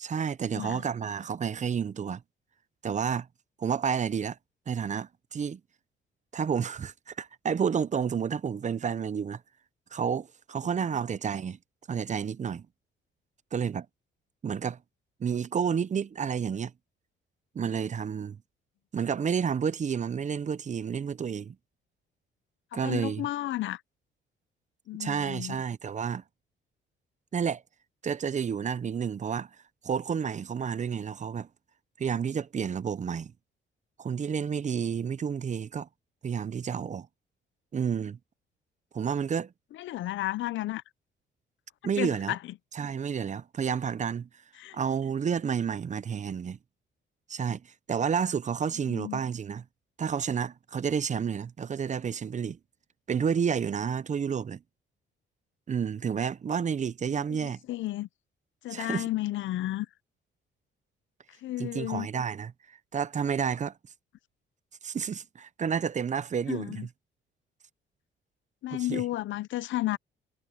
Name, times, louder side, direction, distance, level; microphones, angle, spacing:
voice 1, 0.0-2.2 2.8-3.3 3.6-4.4 4.7-5.6 6.3-9.4 9.9-11.6 11.9-12.7 13.5-13.9 14.4-14.8 15.2-16.7 17.5-18.4 18.9-21.6 22.7-23.3 25.0-26.2 27.3-27.6 28.0-29.5 29.8-31.5 32.0-33.3 34.0-35.9 36.2-37.1 37.7-38.2 38.9-39.5 41.8-42.4 42.7-44.3 44.7-46.6 47.3-47.6 47.9-49.6 50.0-52.6 53.1-54.6 55.7-57.6 58.7-59.0 61.6-62.5 62.9-63.7 64.8-66.9 68.8-69.0, right 7 dB, 35° right, 0.7 m, -30 dB
voice 2, 22.7-23.8 24.9-25.6 39.7-40.8 41.8-42.4 44.6-44.8 48.8-49.2 57.1-58.1 58.6-59.9 61.4-62.1 66.5-66.9 68.6-70.0, left 15 dB, 75° left, 0.6 m, -33 dB
cardioid pair, 90°, 20 cm